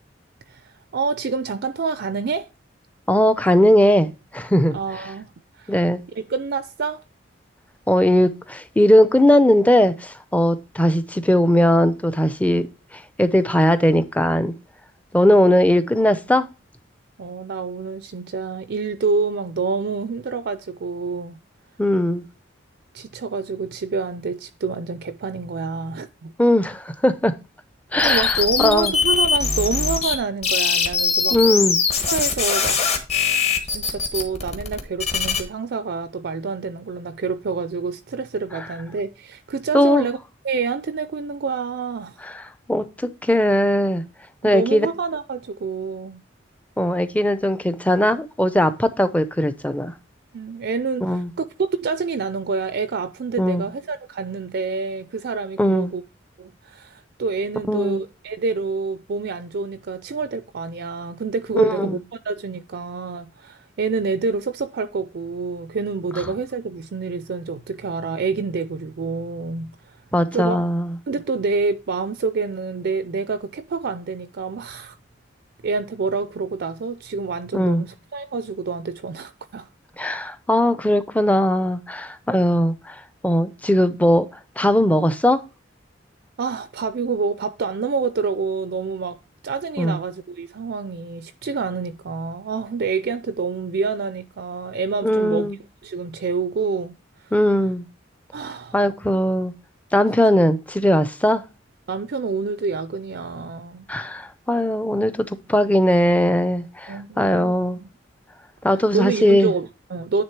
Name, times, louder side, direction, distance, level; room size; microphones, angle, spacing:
voice 1, 0.5-2.5 4.7-5.8 6.2-7.0 17.2-21.4 22.9-26.3 28.0-31.4 32.1-32.8 33.7-40.2 40.4-42.2 44.4-46.2 50.3-56.0 56.4-62.0 62.2-70.0 70.3-70.7 71.1-75.0 75.6-79.7 86.4-95.5 95.8-96.9 97.2-97.3 98.3-98.8 101.9-103.9 106.9-107.9 108.9-110.2, right 4 dB, 60° right, 0.4 m, -27 dB
voice 2, 3.1-4.8 5.7-6.0 7.9-12.7 12.9-14.5 15.1-16.4 21.8-22.2 26.4-27.3 27.9-28.9 31.3-31.8 39.7-40.1 42.2-42.4 42.7-42.8 43.2-44.0 44.4-44.9 46.8-49.9 51.0-51.3 53.4-53.6 55.6-55.9 57.7-58.0 61.5-62.0 70.1-71.0 77.5-77.8 80.0-84.3 84.6-85.4 89.8-90.0 95.0-95.6 97.3-97.8 98.7-99.5 99.9-101.4 103.9-107.8 108.6-109.5, left 1 dB, 10° left, 0.6 m, -19 dB
sound 1, 28.0-30.2 30.4-35.4, left 5 dB, 35° left, 1.4 m, -21 dB
9.8 x 3.5 x 4.6 m
head